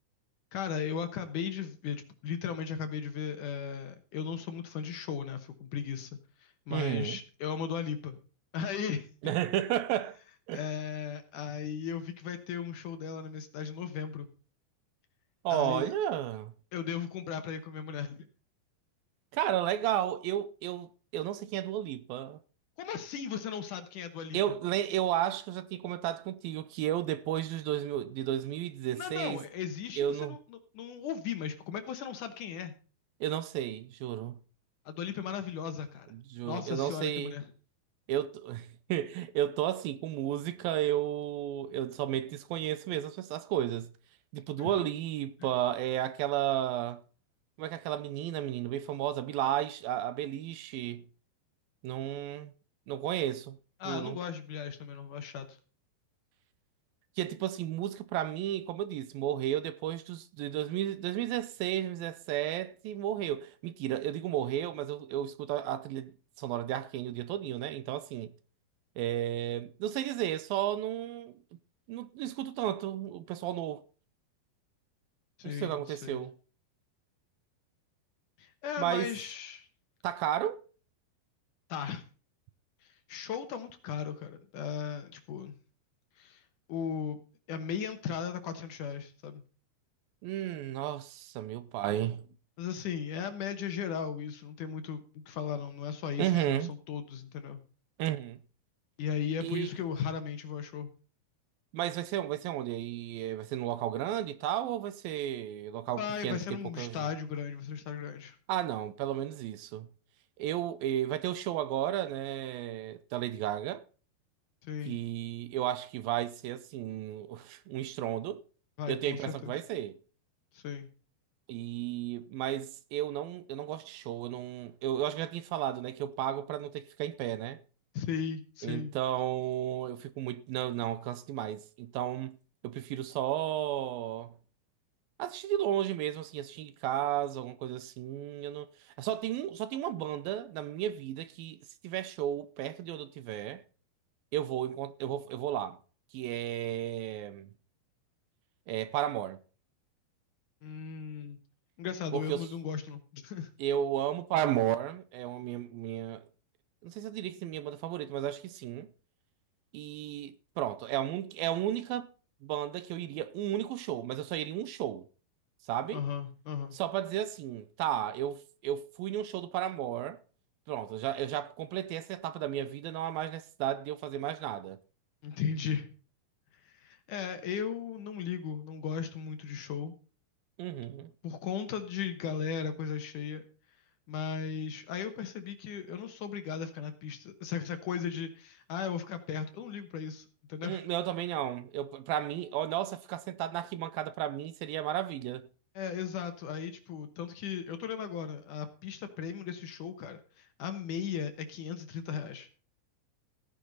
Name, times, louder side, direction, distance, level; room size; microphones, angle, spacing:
voice 1, 0.5-8.2 8.5-9.3 10.5-14.3 15.5-15.9 16.7-18.3 22.8-24.6 28.9-32.7 34.9-36.1 36.5-37.5 44.6-44.9 45.4-45.5 53.8-55.6 75.4-76.2 78.4-79.7 81.7-82.0 82.8-85.6 86.2-86.4 86.7-87.2 87.5-89.4 92.6-97.6 99.0-100.9 106.0-108.4 114.6-115.0 118.8-119.5 120.5-120.9 127.9-128.9 150.6-151.4 151.8-153.5 165.9-166.8 175.2-175.9 176.6-179.9 181.2-183.4 184.1-190.8 195.8-202.5, left 7 dB, 65° left, 2.3 m, -37 dB
voice 2, 6.7-7.2 9.2-10.2 10.5-10.6 15.4-16.5 19.3-20.9 21.1-22.4 24.3-29.4 30.0-30.4 33.2-34.4 36.1-37.4 38.1-43.9 44.3-47.0 47.6-51.1 51.8-52.5 52.9-53.6 53.8-54.2 57.2-68.3 69.0-71.4 71.9-73.8 75.4-76.3 78.8-79.1 80.0-80.6 90.2-92.3 96.2-96.7 98.0-98.4 99.4-99.7 101.7-107.1 108.5-109.9 110.4-113.8 114.9-118.4 118.9-120.0 121.5-127.6 128.6-132.4 132.6-134.3 135.2-138.7 139.0-141.6 141.8-143.6 144.3-145.8 146.1-147.5 148.7-149.4 152.1-152.5 153.6-156.3 156.8-158.9 159.7-162.1 162.4-165.1 165.7-166.0 166.7-170.2 170.7-174.8 180.6-181.1 190.6-195.5, right 12 dB, 80° right, 2.4 m, -33 dB
16.0 x 9.8 x 4.0 m
omnidirectional pair, 4.4 m